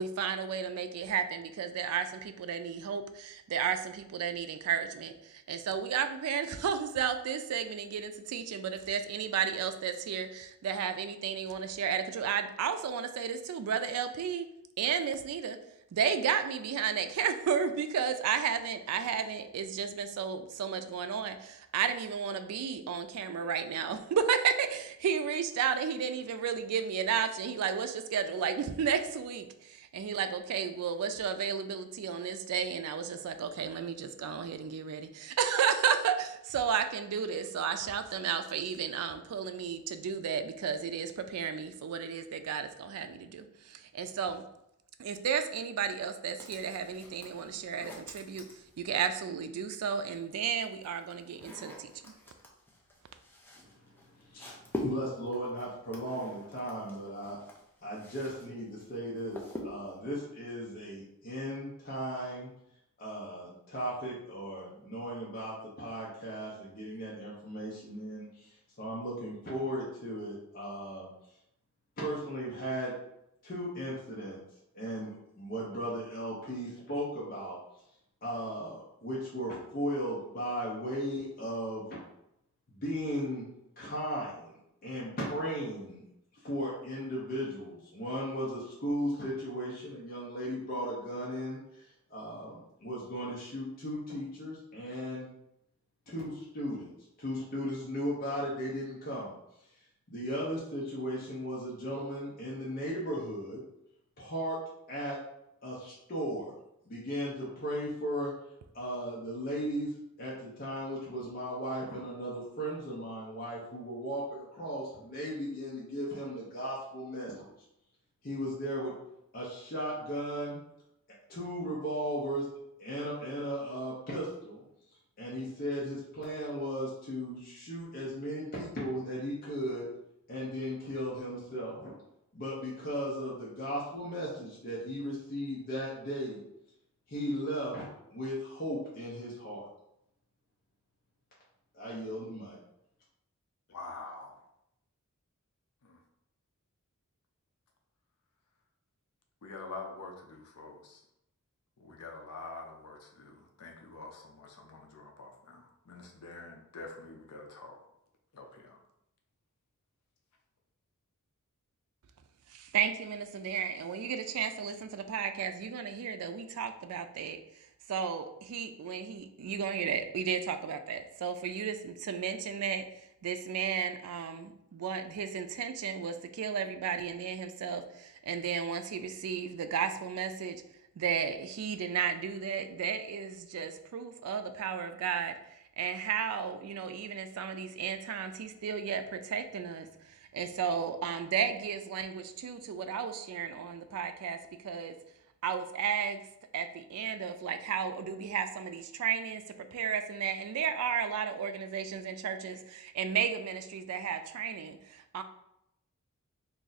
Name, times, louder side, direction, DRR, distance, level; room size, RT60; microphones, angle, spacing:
voice 1, 0.0-14.5 14.8-15.6 15.9-44.4 45.0-48.5 48.8-52.1 162.5-167.4 167.9-172.8 173.2-180.6 181.0-189.9 190.3-195.0 195.4-196.2 196.5-205.2, right 7 dB, 80° right, 9 dB, 0.4 m, -33 dB
sound 1, 46.4-49.2 50.2-58.5 58.8-60.0, left 1 dB, 10° left, 0.5 m, -44 dB
voice 2, 54.2-54.5 54.8-57.4 57.8-62.5 63.0-68.5 68.8-71.1 72.0-72.9 73.4-74.4 74.7-77.6 78.2-81.8 82.7-83.5 83.8-86.0 86.4-91.6 92.1-95.3 96.1-96.9 97.2-99.3 100.1-103.6 104.2-104.6 104.9-105.2 105.6-106.6 106.9-108.3 108.7-109.9 110.2-117.5 118.2-118.9 119.3-120.6 121.3-122.5 122.8-124.6 125.2-129.9 130.3-131.9 132.3-136.4 137.1-139.7 141.7-142.6, equal, 40° left, -6 dB, 0.8 m, -36 dB
voice 3, 143.7-144.3 145.8-146.0 149.4-151.0 151.8-157.8 158.3-158.8, left 3 dB, 80° left, 2 dB, 0.6 m, -46 dB
2.8 x 2.5 x 3.9 m, 0.80 s
head